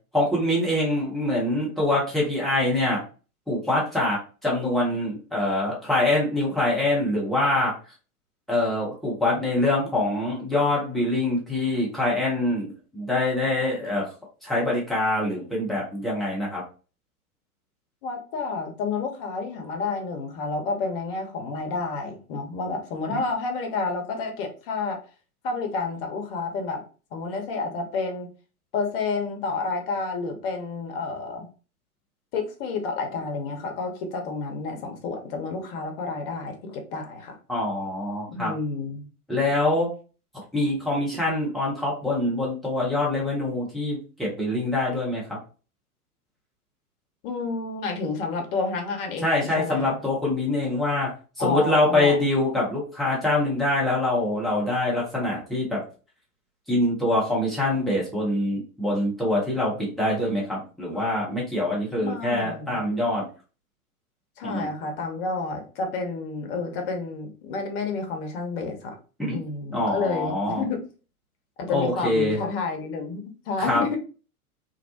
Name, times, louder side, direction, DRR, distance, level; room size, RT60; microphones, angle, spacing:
voice 1, 0.1-3.0 3.5-4.2 4.4-7.7 8.5-14.0 14.4-16.6 23.1-23.2 37.5-38.5 39.3-39.9 40.5-45.4 49.2-51.1 51.4-55.8 56.7-63.2 64.4-64.7 69.2-69.4 69.7-70.6 71.7-72.4 73.6-73.8, left 1 dB, ahead, -5 dB, 0.3 m, -24 dB
voice 2, 18.0-25.0 25.4-26.8 27.1-28.3 28.7-31.5 32.3-37.4 38.3-39.1 47.2-49.9 51.4-52.2 62.0-62.8 64.4-69.0 69.3-70.8 71.6-74.0, left 4 dB, 40° left, 4 dB, 0.8 m, -30 dB
2.7 x 2.0 x 2.6 m, 0.36 s
figure-of-eight pair, 95°, 45 cm